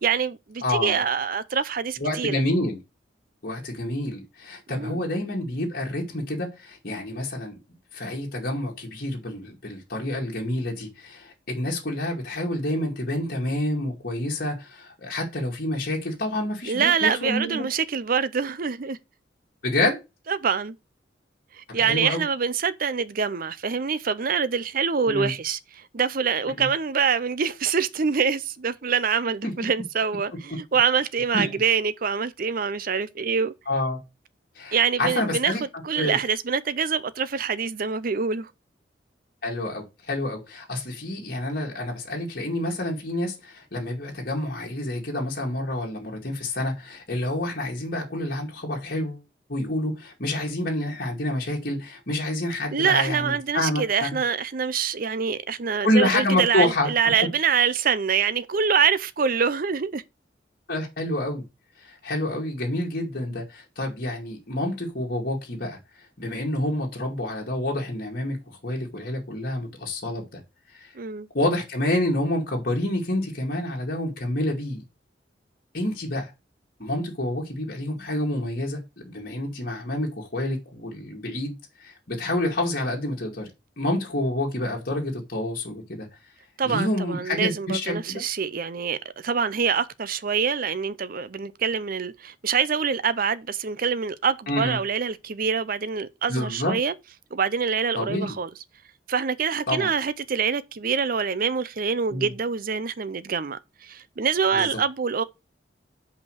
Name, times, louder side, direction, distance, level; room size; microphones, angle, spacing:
voice 1, 0.0-2.4 4.7-5.0 16.7-19.0 20.3-20.8 21.5-33.5 34.7-35.5 35.8-38.5 52.7-60.0 70.9-71.3 86.6-96.9 97.3-98.5 99.1-105.2, right 6 dB, 50° right, 0.6 m, -25 dB
voice 2, 0.6-1.0 2.0-2.8 3.4-7.6 7.9-17.7 19.6-20.0 21.7-22.2 25.1-25.3 26.6-26.7 29.4-29.5 31.3-31.5 33.7-34.0 34.6-35.6 36.0-36.2 39.4-49.2 49.5-54.2 55.8-56.9 60.7-61.4 61.8-65.8 66.2-68.4 68.6-70.4 70.8-70.9 71.3-74.8 75.7-76.3 76.8-81.5 81.8-83.5 83.8-86.1 86.6-88.2 94.5-94.8 96.3-96.8 98.0-98.3 99.7-99.9 102.1-102.3 104.5-104.7, left 1 dB, 55° left, 2.2 m, -28 dB
5.5 x 5.1 x 6.3 m
head